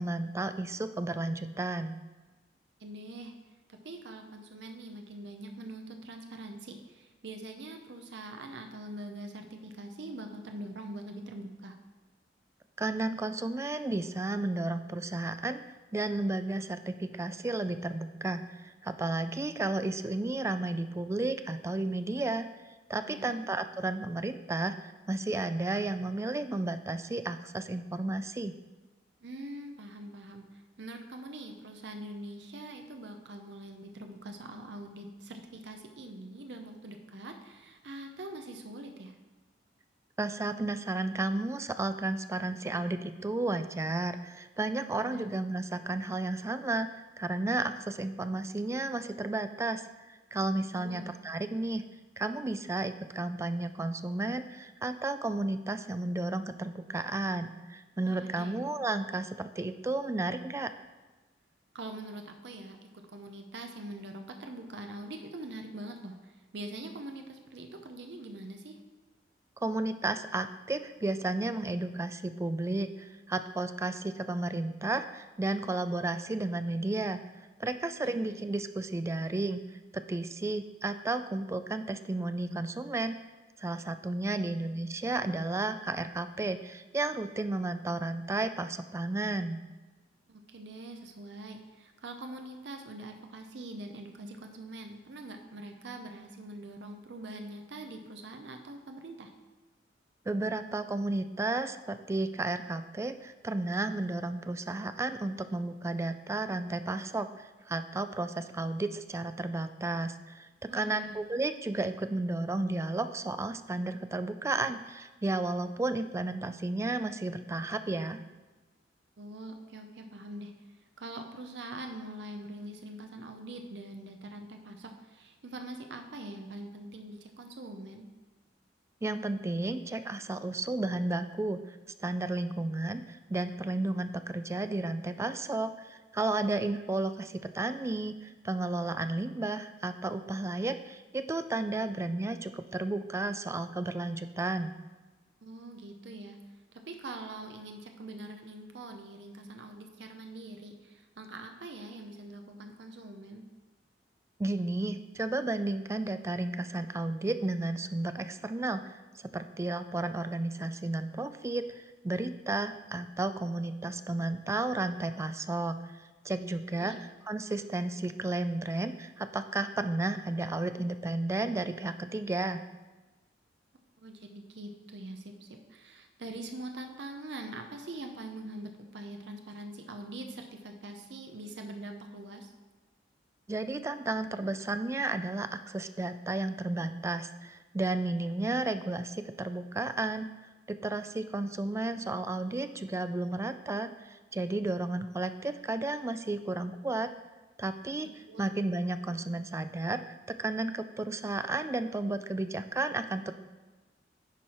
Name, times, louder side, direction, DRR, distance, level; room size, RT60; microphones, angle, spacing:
voice 1, 0.0-2.0 12.8-15.6 15.9-22.5 22.9-28.5 40.2-51.8 52.2-60.7 69.6-83.2 83.6-89.6 100.3-118.2 129.0-144.7 154.4-172.6 183.5-190.3 190.7-197.1 197.6-198.1 198.4-200.0 200.3-203.3, right 2 dB, 15° right, 10 dB, 0.3 m, -33 dB
voice 2, 2.8-3.3 3.8-11.8 23.1-23.4 29.2-39.2 45.0-45.3 50.7-51.1 58.0-58.6 61.7-68.8 78.0-78.4 84.3-84.6 90.3-99.3 110.7-111.2 119.2-120.5 121.0-128.1 145.4-146.4 146.7-153.4 166.7-167.0 174.0-182.5 198.3-198.5, right 1 dB, 75° right, 5 dB, 0.6 m, -43 dB
9.8 x 4.7 x 4.2 m, 1.2 s
head